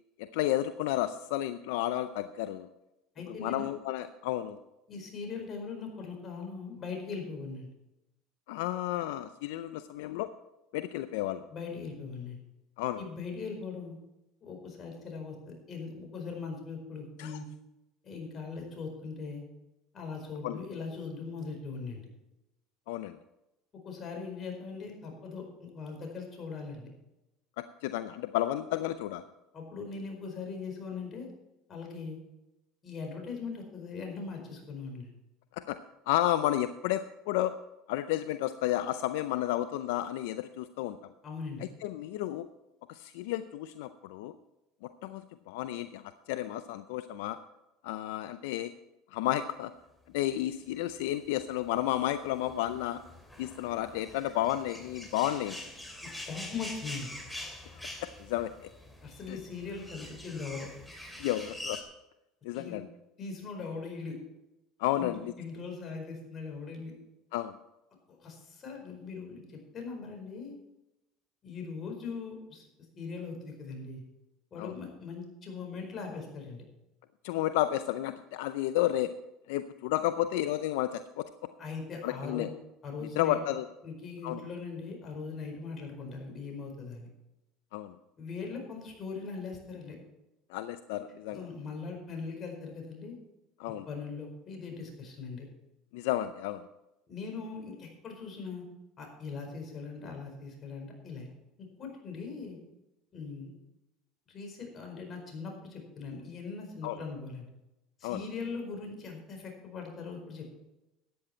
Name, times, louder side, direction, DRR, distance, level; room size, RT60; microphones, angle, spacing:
voice 1, 0.2-2.7 3.3-4.6 8.5-10.3 10.7-11.5 12.8-13.0 17.2-17.4 20.4-20.6 22.9-23.2 27.6-29.2 35.5-35.8 36.1-37.5 37.9-41.0 41.6-42.5 42.9-44.3 45.0-47.4 47.8-48.7 49.1-49.7 50.1-53.0 53.4-55.6 58.0-58.7 59.3-59.4 61.2-61.8 62.4-62.9 64.8-65.3 67.3-67.5 74.6-74.7 77.2-79.1 79.5-81.3 82.0-82.5 83.2-83.7 84.2-84.4 87.7-87.9 90.5-91.4 93.6-93.9 95.9-96.7 106.8-107.0 108.0-108.2, left 13 dB, 80° left, 11 dB, 0.5 m, -32 dB
voice 2, 3.1-3.7 4.9-7.7 11.5-12.4 13.0-14.0 14.4-17.5 18.0-19.4 19.9-22.1 23.8-26.9 29.5-31.3 31.7-32.2 32.8-35.1 41.2-41.7 56.0-57.1 59.0-60.7 62.5-62.8 63.2-64.2 65.0-66.9 68.1-70.5 71.4-72.6 73.0-74.0 74.5-76.6 81.6-82.5 82.8-83.4 83.8-87.1 88.2-90.0 91.3-93.2 93.9-95.5 97.1-98.6 99.0-101.3 101.6-102.6 103.1-103.5 104.3-107.5 108.0-110.4, left 4 dB, 40° left, 2 dB, 4.8 m, -40 dB
sound 1, 50.7-61.8, left 1 dB, 5° left, 2.7 m, -45 dB
13.0 x 9.9 x 4.4 m, 0.94 s
supercardioid pair, 95°, 0 cm